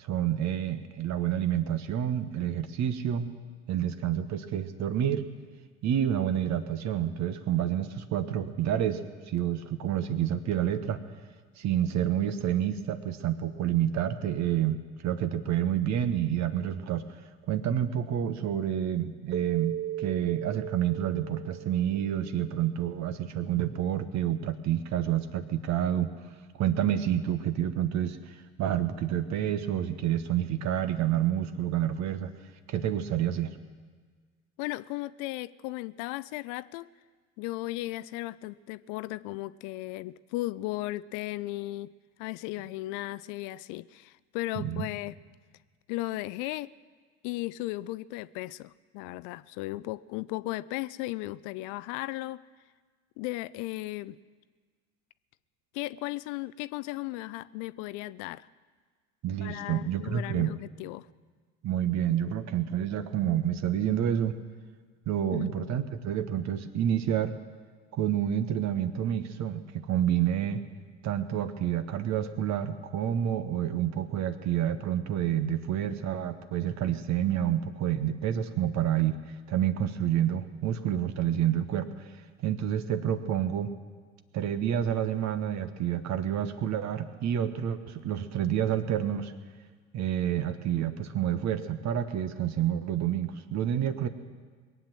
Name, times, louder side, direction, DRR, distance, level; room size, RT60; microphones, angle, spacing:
voice 1, 0.0-3.4 3.7-5.3 5.8-9.0 9.3-11.0 11.6-17.0 17.5-26.1 26.6-28.2 28.6-32.3 32.7-33.5 44.6-44.9 59.2-60.5 61.6-64.4 65.1-67.4 67.9-70.6 71.0-79.2 79.5-82.0 82.4-83.7 84.3-89.3 89.9-94.1, right 10 dB, 50° right, 10 dB, 1.2 m, -28 dB
Keyboard (musical), 19.3-22.5, right 11 dB, 30° right, 0.4 m, -36 dB
voice 2, 34.6-36.9 37.4-41.9 42.2-45.1 45.9-46.7 47.2-52.4 53.2-54.2 55.7-58.5 59.4-61.1 65.3-65.5, left 18 dB, 60° left, 17 dB, 0.5 m, -36 dB
22.0 x 8.2 x 7.5 m, 1.5 s
hypercardioid pair, 60°, 35 cm